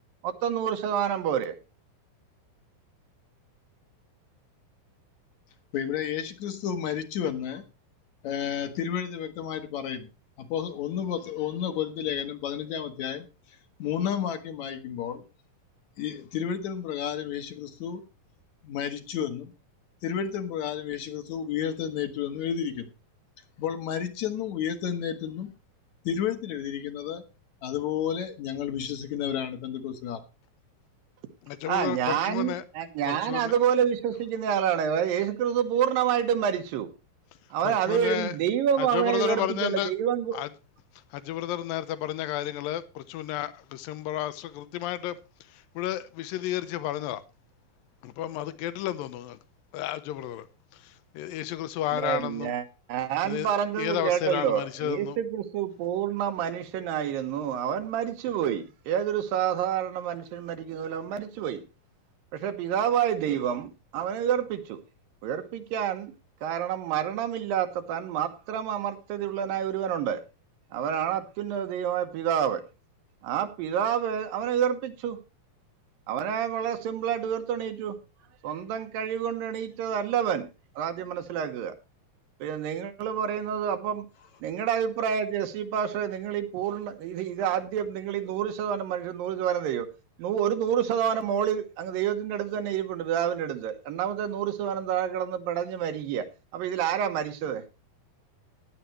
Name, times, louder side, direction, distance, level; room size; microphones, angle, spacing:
voice 1, 0.2-1.6 31.7-36.9 37.5-40.4 51.9-52.6 52.9-61.6 62.3-64.8 65.2-66.1 66.4-70.2 70.7-72.6 73.2-75.2 76.1-78.0 78.4-80.5 80.8-81.7 82.4-84.1 84.4-89.9 90.2-96.3 96.5-97.6, right 9 dB, 80° right, 2.9 m, -28 dB
voice 2, 5.7-7.6 8.2-10.1 10.4-15.2 16.0-18.0 18.6-19.5 20.0-22.9 23.6-25.5 26.0-27.2 27.6-30.2, left 9 dB, 60° left, 2.3 m, -31 dB
voice 3, 31.4-32.6 33.1-33.5 37.6-38.4 38.8-39.9 40.3-40.5 41.1-45.2 45.5-47.2 48.0-49.4 49.7-50.5 50.8-52.5 53.2-53.5 53.8-55.2, left 13 dB, 85° left, 2.6 m, -32 dB
16.0 x 10.5 x 3.2 m
omnidirectional pair, 4.0 m